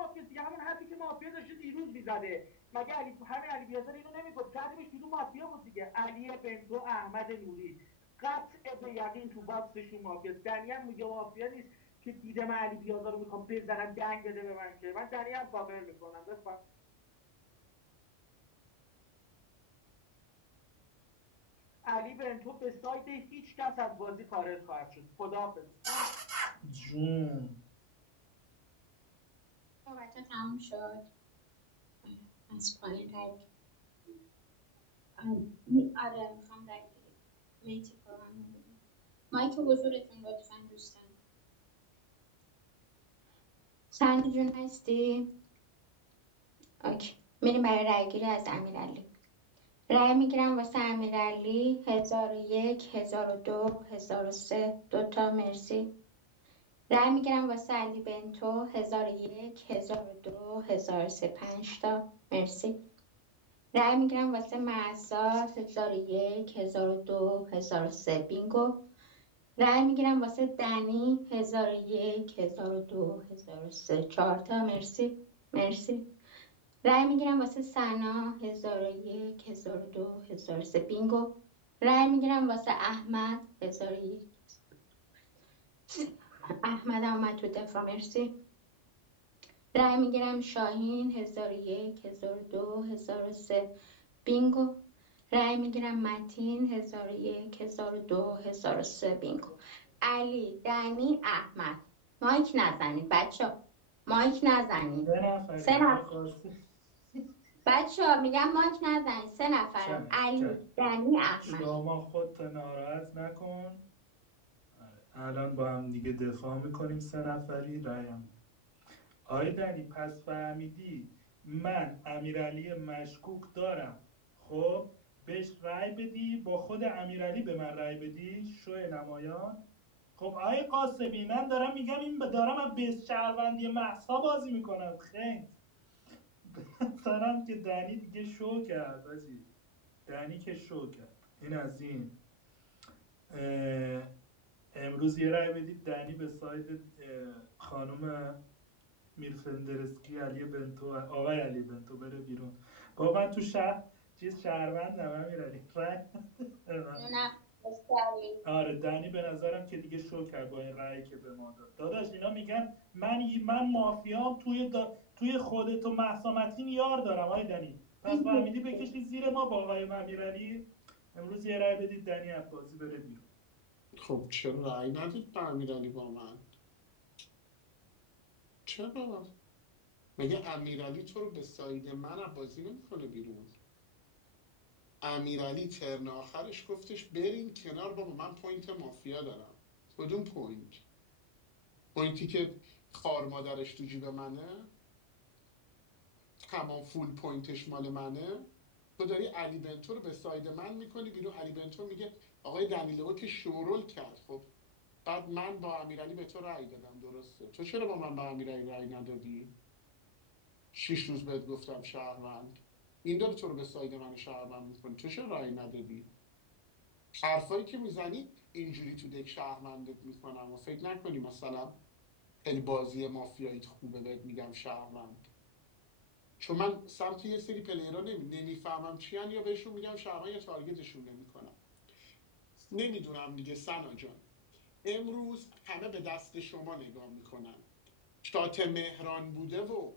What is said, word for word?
مافیا دیگه، همون حرفی که مافیا داشته دیروز میزده. مگه علی همه علی بیازار اینو نمیگفت؟ کردیمش بیرون مافیا بود دیگه. علی بنتو، احمد نوری قطع به یقین تو باکسشون مافیا. دنی هم میگه مافیا نیست که دیده من علی بیازار رو میخوام بزنم دنگ بده به من، که من دنی هم کاور میکنم. بفهم علی بنتو به سایت هیچ کس از بازی خارج خواهد شد. خداحافظ. جون بچه تموم شد. از پایین رد آره میخوام رد گیریم. میتی پرانو بودیم. مایک حضورتون لطفا دوستان. سندی جون هستی؟ اوکی. میریم برای رای گیری از امیرعلی. رای میگیرم واسه امیرعلی هزار و یک، هزار و دو، هزار و سه. دوتا مرسی. رای میگیرم واسه علی بنتو هزار و یک، هزار و دو، هزار و سه. پنج تا مرسی. رای میگیرم واسه مهسا هزار و یک، هزار و دو، هزار و سه. بینگو. رای میگیرم واسه دنی هزار و یک، هزار و دو، هزار و سه. چهار تا مرسی. مرسی. رای میگیرم واسه سنا هزار و یک، هزار و دو، هزار و سه. بینگو. رای میگیرم واسه احمد هزار و یک. احمد اومد تو دفاع مرسی. رای میگیرم شاهین هزار و یک، هزار و دو، هزار و سه. بینگو. رای میگیرم متین هزار و یک، هزار و دو، هزار و سه. بینگو. علی، دنی، احمد. مایک نزنید بچه، مایک نزنید. سه نفر بچه ها میگم مایک نزنید. سه نفر علی، دنی، احمد. شما خودت ناراحت نکن. الان با هم دیگه دفاع میکنیم سه نفری. رایم آی دنی پس فهمیدی من امیرعلی مشکوک دارم، خب بهش رای بدی، با خود امیرعلی به من رای بدی شو نمایان. خب آی قاسمی من دارم میگم این دارم از بیس شهروندی مهسا بازی میکنم. خیلی مثلا که دنی دیگه شو کرد بازی. دنی که شو کرد. این از این. امروز یه رای بدید دنی به سایت خانم میرفندرسکی علی بنتو، آقای علی بنتو بره بیرون. با من تو شهر چیز شهروندم امیرعلی رای نه آره دنی به نظرم که دیگه شو کرد با این رأیی که به ما داد. داداش اینا میگن من من مافیام توی دا... توی خودت و مهسا متین یار دارم آی دنی، پس فهمیدی بکشی زیر ما با آقای امیرعلی. امروز یه رأی بدید دنی از بازی بره بیرون. خب چرا رأی ندید به امیرعلی با من؟ چرا؟ مگه امیرعلی تو رو به ساید من از بازی نمیکنه بیرون؟ امیرعلی ترن آخرش گفتش برین کنار بابا من پوینت مافیا دارم. کدوم پوینت؟ پوینتی که خار مادرش تو جیب منه؟ تمام فول پوینتش مال منه؟ تو داری علی بنتو رو به ساید من میکنی بیرون. علی بنتو میگه آقای دنیلو که شورول کرد. خب بعد من با امیرعلی به تو رأی دادم، درسته؟ تو چرا با من با امیرعلی رأی ندادی؟ شش روز بهت گفتم شهروند. این داره تو رو به ساید من شهروند میکنی، تو چرا رأی ندادی؟ حرفایی که میزنی اینجوری تو دک شهروندت میکنم و فکر نکنی مثلا خیلی بازی مافیاییت خوبه بهت میگم شهروند. چون من سمت یه سری پلیرها نمی... نمیفهمم چیان یا بهشون میگم شهروند یا تارگتشون نمیکنم. نمیدونم دیگه سنا جان. امروز همه به دست شما نگاه میکنن. شات مهران بوده و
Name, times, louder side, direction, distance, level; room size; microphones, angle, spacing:
voice 1, 0.0-2.4 2.7-7.7 8.2-11.6 12.1-16.6 21.8-26.1 61.4-61.7 99.5-99.6, left 4 dB, 50° left, 0.8 m, -40 dB
voice 2, 25.8-27.5 105.1-106.6 107.1-107.2 109.9-110.5 111.4-113.8 114.8-118.3 118.9-121.0 121.4-123.9 124.4-124.8 125.2-129.6 130.2-135.4 136.1-136.2 136.4-139.4 140.1-141.0 141.4-142.1 143.3-144.1 144.7-148.3 149.2-153.7 154.2-156.0 156.4-157.0 158.4-162.6 162.9-164.9 165.2-167.7 168.0-170.6 171.1-173.1, right 3 dB, 50° right, 1.3 m, -35 dB
voice 3, 29.9-31.0 32.0-32.1 32.5-33.3 35.2-35.4 35.7-36.8 37.6-37.8 38.1-38.5 39.3-41.1 44.0-45.2 46.8-47.1 47.4-49.0 49.9-55.9 56.9-62.0 62.3-62.7 63.7-68.8 69.6-75.1 75.5-76.0 76.3-76.4 76.8-81.3 81.8-84.2 85.9-86.0 86.6-88.3 89.7-93.9 94.3-94.7 95.3-101.7 102.2-103.5 104.1-105.0 105.7-106.0 107.7-111.6 157.0-157.3 157.6-158.4 168.0-168.4 168.7-168.8, right 4 dB, 70° right, 1.2 m, -31 dB
voice 4, 173.9-176.4 178.7-179.3 180.2-183.5 185.0-189.5 190.0-190.8 191.9-194.7 196.5-198.4 199.0-204.4 205.1-209.5 210.7-212.5 213.0-216.0 217.1-218.2 218.5-221.7 222.4-225.2 226.4-231.5 231.9-232.2 232.6-234.1 234.8-237.6 238.2-239.9, left 4 dB, 90° left, 1.0 m, -39 dB
5.9 x 2.4 x 2.3 m
omnidirectional pair, 1.3 m